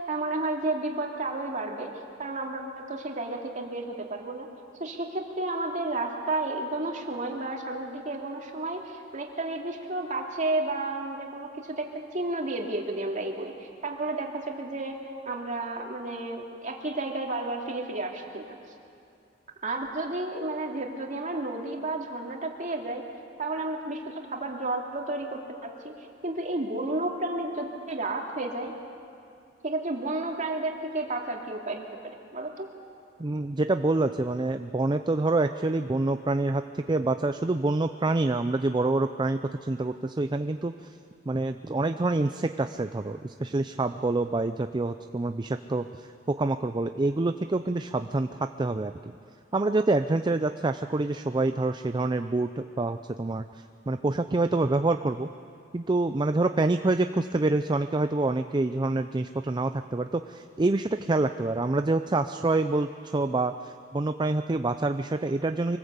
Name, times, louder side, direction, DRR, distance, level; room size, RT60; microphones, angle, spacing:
voice 1, 0.1-1.9 2.2-4.5 4.8-18.6 19.6-23.0 23.4-25.9 26.2-28.8 29.6-32.7, right 2 dB, 40° right, 1 dB, 2.5 m, -32 dB
voice 2, 33.2-40.7 41.3-45.9 46.3-48.9 49.5-53.5 53.9-55.3 55.7-65.8, right 2 dB, 25° right, 8 dB, 0.5 m, -26 dB
24.5 x 19.5 x 8.2 m, 2.5 s
head